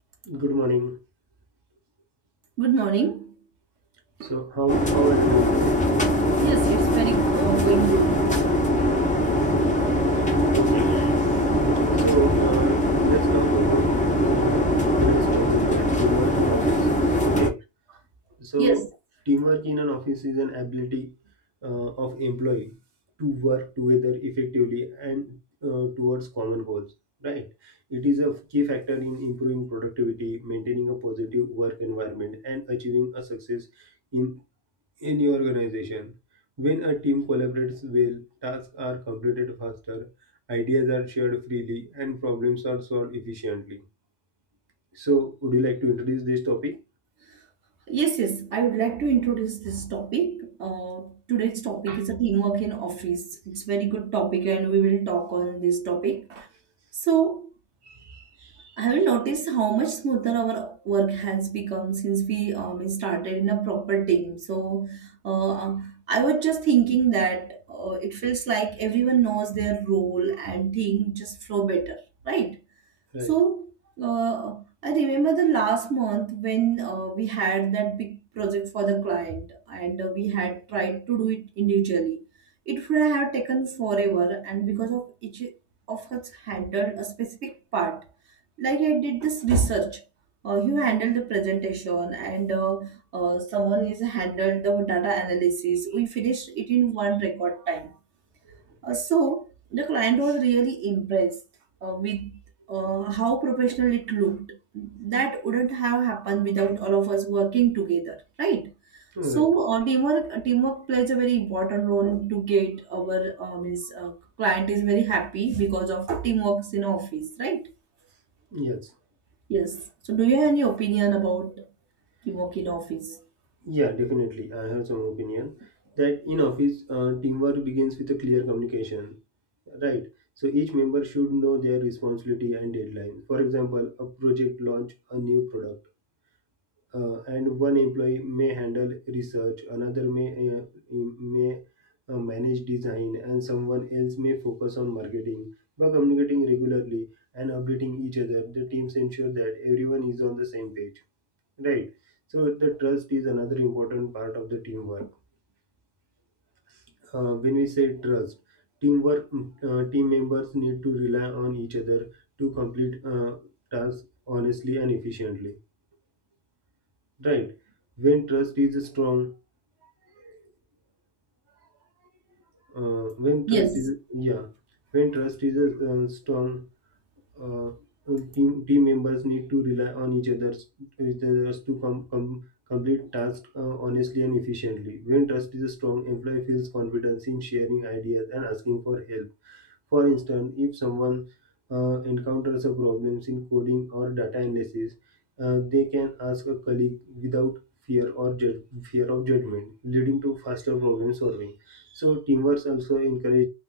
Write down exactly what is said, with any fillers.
Good morning. Good morning. So how how are you? Yes, it's very uh, going good. Okay. So uh, let's talk about uh, let's talk about teamwork in office. Okay. Yes, So teamwork in an office is an ability uh, of employee to work together effectively and uh, towards common goals. Right. It is a key factor in improving productivity, maintaining a positive work environment, and achieving a success in any organization. When a team collaborates well, tasks are completed faster, ideas are shared freely, and problems are solved efficiently. So, would you like to introduce this topic? yes, yes. I would like to introduce this topic. Uh, today's topic is a teamwork in office. It's very good topic, and we will talk on this topic. So, have you noticed how much smoother our work has become since we um, started in a proper team? So, uh, I was just thinking that uh, it feels like everyone knows their role and things just flow better, right? Right. So uh, I remember the last month when uh, we had that big project for the client and uh, we had tried to do it individually. It would have taken forever, and because of each of us handled a specific part, like I did this research. Uh, you handled the presentation, and uh, uh, someone is handled the data analysis. We finished it in one record time. Uh, so the client was really impressed uh, with uh, how professional it looked. That wouldn't have happened without all of us working together, right? Right. So uh, teamwork, uh, teamwork plays a very important role to get our um, is, uh, client is very happy because of teamwork in office, right? Yes. Yes. So do you have any opinion about teamwork in office? Yeah, definitely. I have some opinion that in office, uh, teamwork begins with a clear communication, right? So each member should know their responsibility and deadline. For example, a project launch a new product, uh, and one employee may handle research, another may uh, may uh, manage design, and someone else may focus on marketing. By communicating regularly and updating each other, the teams ensure that everyone is on the same page. Right. So the trust is another important part of the teamwork. Uh, when we say trust, teamwork, mm, uh, team members need to rely on each other to complete uh, tasks honestly and efficiently. Right. When trust is strong, uh, when trust is Yes. yeah, when trust is uh, strong, uh, team team members need to rely on each other's each others to com- com- complete tasks uh, honestly and efficiently. When trust is strong, employee feels confidence in sharing ideas and asking for help. For instance, if someone uh, encounters a problems in coding or data analysis, uh, they can ask a colleague without fear or ju- fear of judgment, leading to faster problem solving. So teamwork also encourage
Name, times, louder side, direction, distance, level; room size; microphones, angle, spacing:
voice 1, 0.3-1.0 4.2-5.8 10.0-10.9 11.9-13.9 14.2-14.7 15.0-16.9 17.2-17.6 18.4-18.8 19.3-21.1 21.6-22.7 23.2-26.9 27.2-33.7 34.1-34.4 35.0-36.1 36.6-40.1 40.5-43.8 44.9-46.8 51.9-52.0 57.9-58.7 73.1-73.3 109.1-109.5 118.5-118.9 123.6-125.5 126.0-129.2 129.7-130.1 130.4-135.8 136.9-141.6 142.1-145.5 145.8-147.0 147.3-150.9 151.6-151.9 152.3-155.1 157.1-158.4 158.8-162.1 162.4-164.0 164.3-165.5 167.2-167.5 168.0-169.3 170.2-170.3 172.7-174.5 174.9-176.6 177.4-177.8 178.1-180.6 181.0-182.4 182.7-189.7 189.9-191.3 191.7-194.9 195.4-197.6 197.9-203.4, left 1 dB, 25° right, 0.7 m, -26 dB
voice 2, 2.6-3.3 4.2-4.3 6.4-8.3 9.8-10.0 11.3-11.5 18.6-18.9 47.9-56.5 57.1-57.5 58.8-72.6 73.3-73.7 74.0-82.2 82.7-85.5 85.9-88.0 88.6-90.0 90.4-97.9 98.8-99.5 99.7-101.4 101.8-102.3 102.7-108.7 109.3-114.1 114.4-117.7 119.5-121.7 122.2-123.2 173.5-173.8, right 7 dB, 70° right, 1.0 m, -25 dB
sound 1, 4.7-17.5, equal, 10° left, 0.4 m, -21 dB
2.6 x 2.4 x 3.7 m
omnidirectional pair, 1.2 m